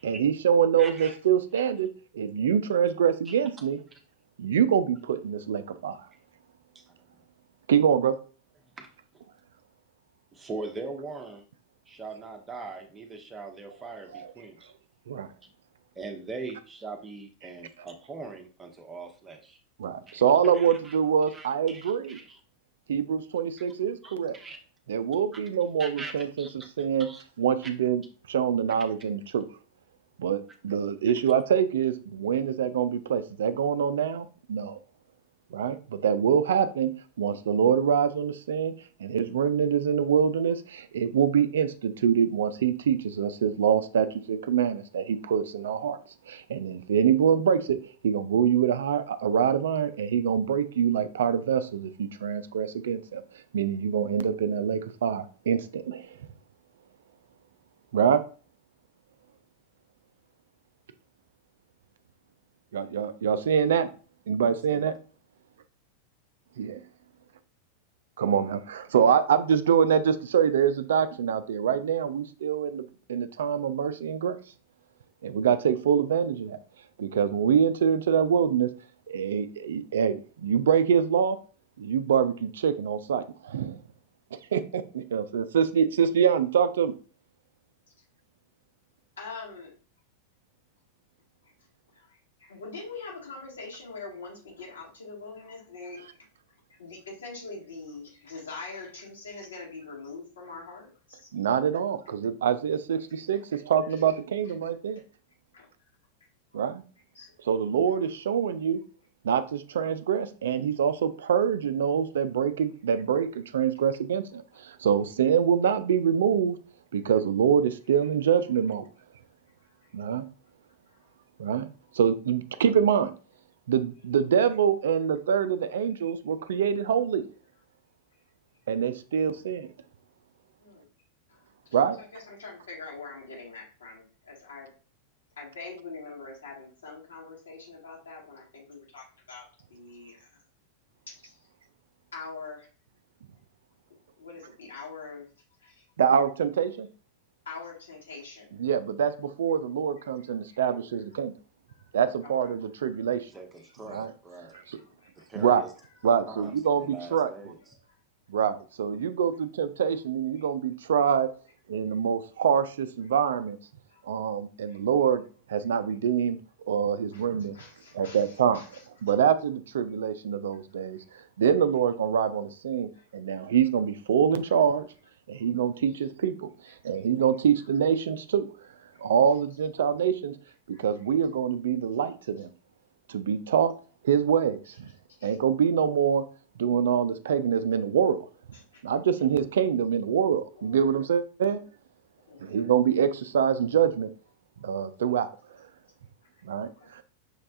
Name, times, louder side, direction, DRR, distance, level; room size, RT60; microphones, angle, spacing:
voice 1, 0.0-3.8 4.4-6.0 7.7-8.2 14.1-14.3 15.1-15.3 19.8-22.2 22.9-24.4 24.9-26.5 26.8-27.1 27.4-28.0 28.3-29.5 30.2-34.8 35.5-36.9 37.2-38.7 39.0-46.0 46.3-47.8 48.0-53.2 53.5-56.1 57.9-58.2 62.7-63.9 64.3-64.9 66.6-66.7 68.2-74.4 75.2-76.6 77.0-78.7 79.1-81.4 81.8-83.8 84.5-86.9 101.3-105.0 106.5-106.8 107.5-108.8 109.2-116.6 116.9-118.9 119.9-120.2 121.4-121.7 121.9-123.1 123.7-127.2 128.7-129.7 131.7-132.0 146.0-146.9 148.6-151.3 151.9-153.2 153.9-154.1 154.7-154.8 155.4-155.6 156.0-157.3 158.3-161.3 161.7-163.6 164.0-165.2 165.5-166.4 166.7-167.6 167.9-168.6 169.0-171.0 171.4-174.9 175.3-176.5 176.8-178.5 179.0-180.3 180.7-182.5 183.1-183.7 184.0-184.9 185.2-186.2 186.6-188.2 188.8-191.6 192.4-194.1 194.6-195.3 196.4-197.0, right 8 dB, 65° right, 12 dB, 0.4 m, -25 dB
voice 2, 0.8-1.2 3.3-3.4 6.7-6.9 8.8-8.9 10.3-11.4 11.9-14.7 15.4-15.5 16.0-19.6 20.1-20.2 20.5-21.0 21.3-22.4 24.0-24.6 25.8-26.5 27.0-27.2 27.6-27.7 64.4-64.9 153.3-154.5 155.2-155.7 156.3-157.6, right 3 dB, 15° right, 3 dB, 0.8 m, -41 dB
voice 3, 89.2-89.7 91.4-91.5 91.9-96.1 96.8-101.3 103.1-103.4 103.9-104.0 104.4-104.5 105.5-105.7 107.1-107.3 119.6-119.9 120.9-121.0 130.6-130.9 131.3-134.7 135.4-140.4 141.2-141.4 142.1-142.7 144.2-145.3 145.6-145.8 147.5-148.5 150.3-150.6 151.8-151.9 152.2-152.5 152.9-153.0 153.5-154.0 154.3-155.3 157.9-158.0 160.4-160.5 163.9-164.0 164.7-164.8 167.1-167.2 167.5-169.1 172.9-173.1 173.4-173.5 175.5-176.0 176.7-177.0 178.9-179.1 180.7-180.8 185.1-185.4 188.5-188.8 189.2-189.3 190.6-191.0 191.4-191.6 192.2-192.7 196.8-196.9, left 4 dB, 70° left, -3 dB, 1.9 m, -44 dB
6.3 x 3.2 x 2.6 m, 0.38 s
figure-of-eight pair, 90°, 0 cm